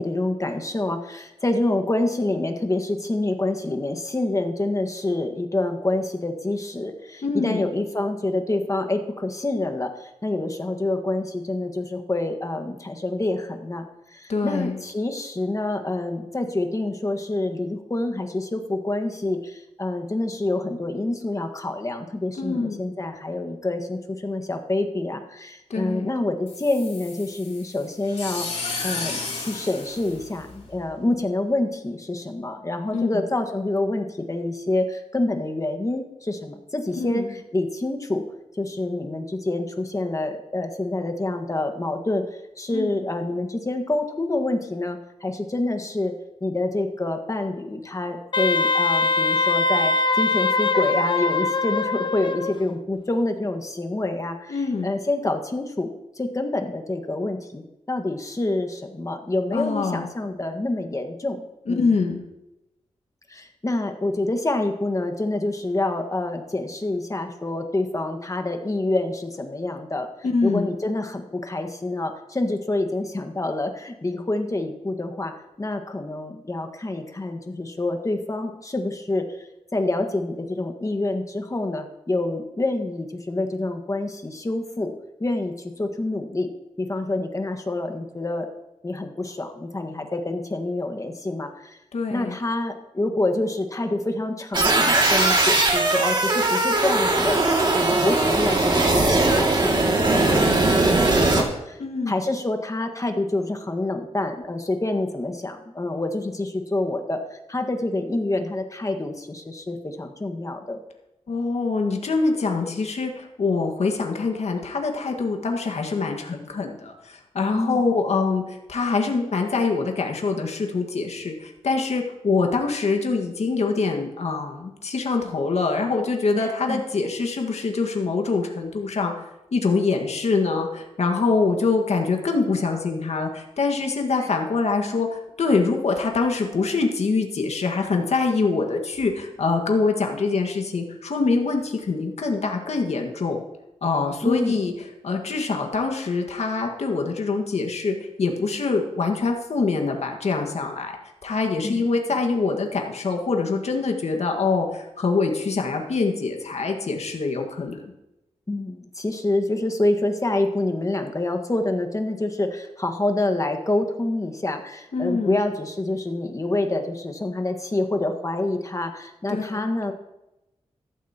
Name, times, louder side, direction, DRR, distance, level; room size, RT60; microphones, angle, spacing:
voice 1, 0.0-28.5 28.8-38.2 38.6-42.3 42.6-46.1 46.4-61.4 61.7-61.8 63.3-70.1 70.4-84.9 85.2-86.5 86.8-88.5 88.8-91.8 92.1-101.8 102.1-110.8 117.5-117.8 126.3-126.8 144.2-144.6 151.6-151.8 158.5-169.9, left 2 dB, 30° left, 5 dB, 1.7 m, -27 dB
voice 2, 7.2-7.7 14.3-14.8 22.4-22.8 25.7-26.1 32.9-33.2 37.0-37.3 42.7-43.1 54.5-55.0 59.5-60.1 61.7-62.2 70.2-70.7 91.9-92.4 101.8-102.2 111.3-129.1 129.5-143.4 143.8-144.7 145.0-151.0 151.2-157.8 164.9-165.4 169.3-169.7, left 4 dB, 65° left, 2 dB, 1.8 m, -24 dB
sound 1, 26.5-30.8, left 4 dB, 85° left, 3.9 m, -33 dB
Wind instrument woodwind instrument, 48.3-52.5, left 3 dB, 45° left, 0.8 m, -22 dB
sound 2, 94.5-101.4, right 2 dB, 40° right, 2.4 m, -20 dB
14.5 x 13.0 x 3.0 m, 0.92 s
cardioid pair, 70°, 12 cm